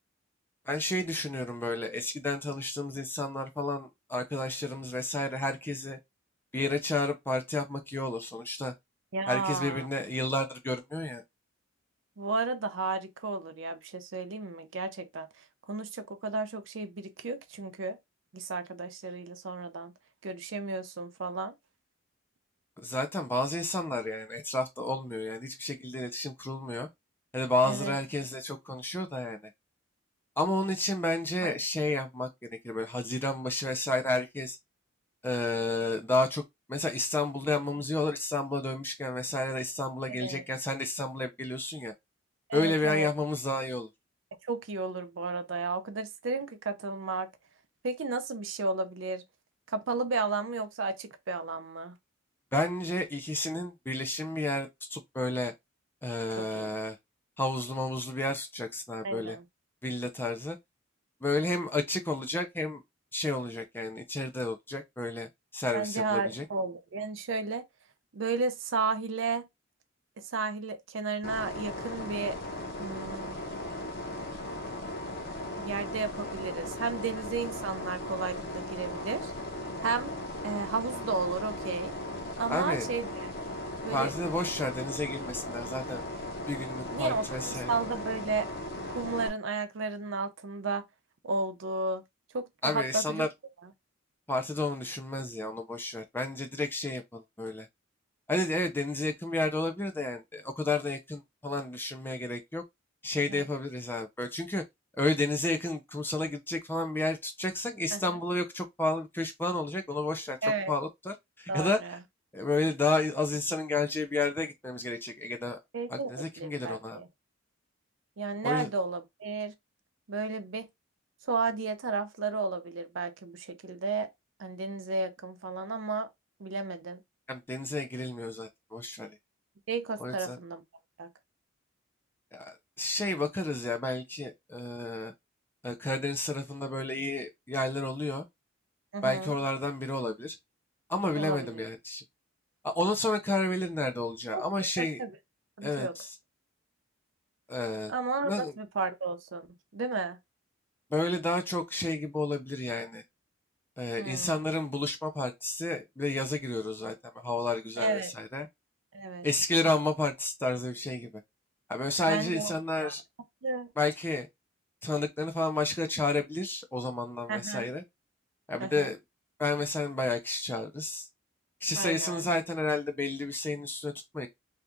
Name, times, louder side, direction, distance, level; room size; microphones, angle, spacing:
voice 1, 0.7-6.0 6.5-8.7 9.3-11.2 22.8-26.9 27.3-29.4 30.4-34.6 35.2-36.4 36.7-41.9 42.5-43.9 52.5-55.5 56.0-57.0 57.4-59.4 59.8-60.6 61.2-62.8 63.1-66.5 82.5-82.9 83.9-86.1 86.5-87.7 92.6-93.3 94.3-97.7 98.3-102.6 103.0-104.6 105.0-111.8 112.3-115.6 115.9-117.0 118.4-118.7 127.3-129.1 130.0-130.4 132.3-135.1 135.6-138.3 139.0-140.4 140.9-142.0 142.6-145.0 145.6-146.1 147.5-147.9 148.2-148.5 150.9-153.0 153.8-158.5 159.2-161.1 161.7-163.0 163.8-164.3 164.8-167.8 168.5-169.0 169.4-171.1 171.6-174.3, left 2 dB, 10° left, 0.5 m, -31 dB
voice 2, 9.1-9.9 12.2-15.3 15.7-18.0 18.3-19.9 20.2-21.5 27.6-28.0 31.4-31.5 40.1-40.4 42.5-43.1 44.5-47.3 47.8-49.2 49.7-51.9 56.4-56.7 59.0-59.4 65.7-67.6 68.1-69.5 70.3-72.4 72.8-73.4 75.6-79.3 79.8-80.1 80.4-81.9 82.4-83.1 83.8-84.1 86.9-88.5 88.9-90.8 91.2-92.0 92.3-93.3 103.3-103.5 107.9-108.0 110.4-110.7 111.5-112.0 115.7-117.1 118.2-119.5 120.1-120.7 121.3-124.1 124.4-126.1 126.4-127.0 129.7-130.6 131.0-131.1 138.9-139.3 141.2-141.6 144.3-145.1 145.6-145.9 147.9-149.5 149.7-150.2 154.0-154.4 157.8-158.1 158.9-159.3 162.1-162.5 162.8-162.9 163.4-163.7 167.3-167.7 168.6-168.9 171.8-172.3, right 4 dB, 70° right, 0.5 m, -33 dB
sound 1, 71.2-89.3, left 1 dB, 50° left, 0.9 m, -37 dB
2.7 x 2.4 x 3.5 m
head